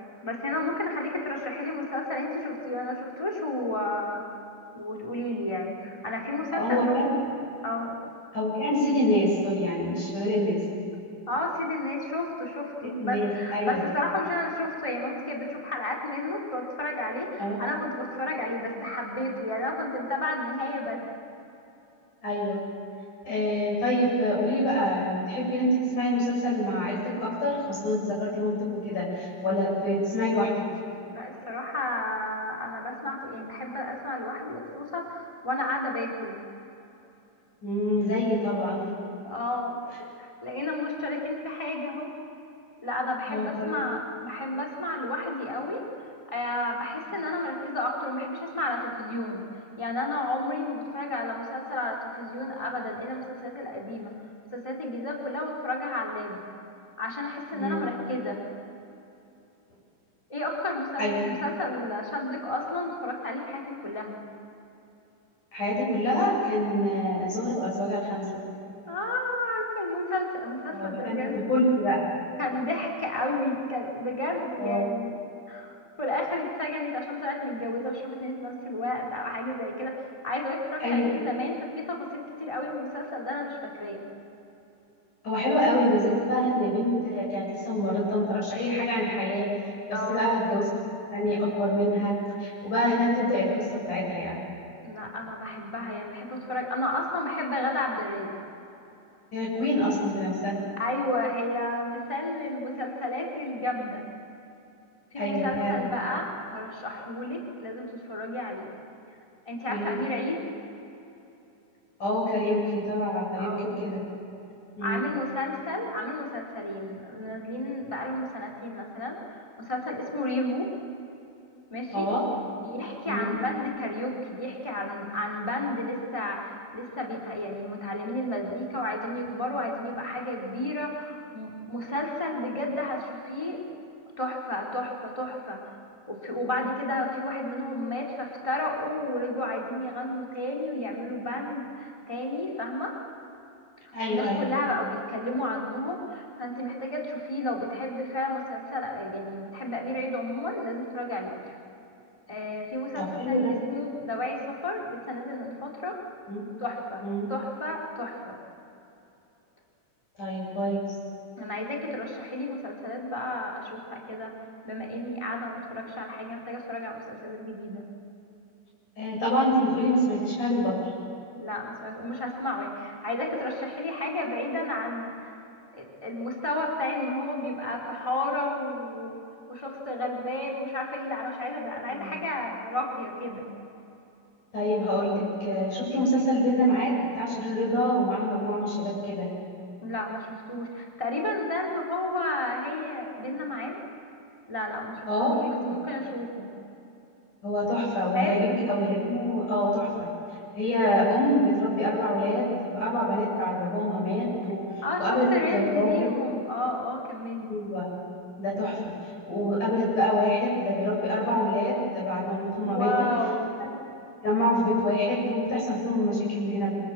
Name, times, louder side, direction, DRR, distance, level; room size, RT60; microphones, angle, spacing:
voice 1, 0.2-4.2 4.7-7.0 7.3-8.0 11.3-21.0 31.1-36.4 39.2-42.1 42.8-46.0 46.3-49.4 49.8-54.1 54.5-56.4 57.0-58.4 60.3-64.2 68.9-71.4 72.4-75.2 75.5-79.9 80.2-84.0 89.9-90.4 94.8-98.3 100.8-104.0 105.1-108.7 109.5-110.5 113.3-113.8 114.8-120.7 121.7-122.1 122.6-133.6 134.2-135.8 136.1-143.0 143.8-151.3 152.3-156.0 156.6-158.4 161.4-164.3 164.6-167.9 171.4-175.3 175.7-179.2 179.5-183.5 189.8-193.8 194.5-196.5 198.1-198.5 204.8-207.5 212.6-213.5, left 1 dB, 10° left, -2 dB, 3.8 m, -32 dB
voice 2, 6.5-7.1 8.3-10.6 12.8-13.8 17.4-17.6 22.2-22.6 23.2-30.6 37.6-38.9 43.3-43.8 57.5-57.9 61.0-61.3 65.5-68.4 70.7-71.2 71.5-72.1 74.6-74.8 80.8-81.1 85.2-89.5 89.9-90.7 91.1-92.1 92.4-94.4 99.3-100.6 105.2-105.9 109.7-110.0 112.0-114.0 114.8-115.1 121.9-122.2 123.1-123.4 143.9-144.5 153.0-153.5 156.3-156.4 157.0-157.3 160.2-160.8 169.0-170.7 181.9-182.2 184.5-189.3 195.1-195.7 197.4-200.1 200.6-204.6 205.0-206.1 207.4-207.9 208.4-208.9 209.3-212.9 213.6-213.7 214.2-216.7, left 1 dB, 70° left, -4 dB, 9.6 m, -26 dB
30.0 x 26.0 x 7.6 m, 2.8 s
omnidirectional pair, 3.7 m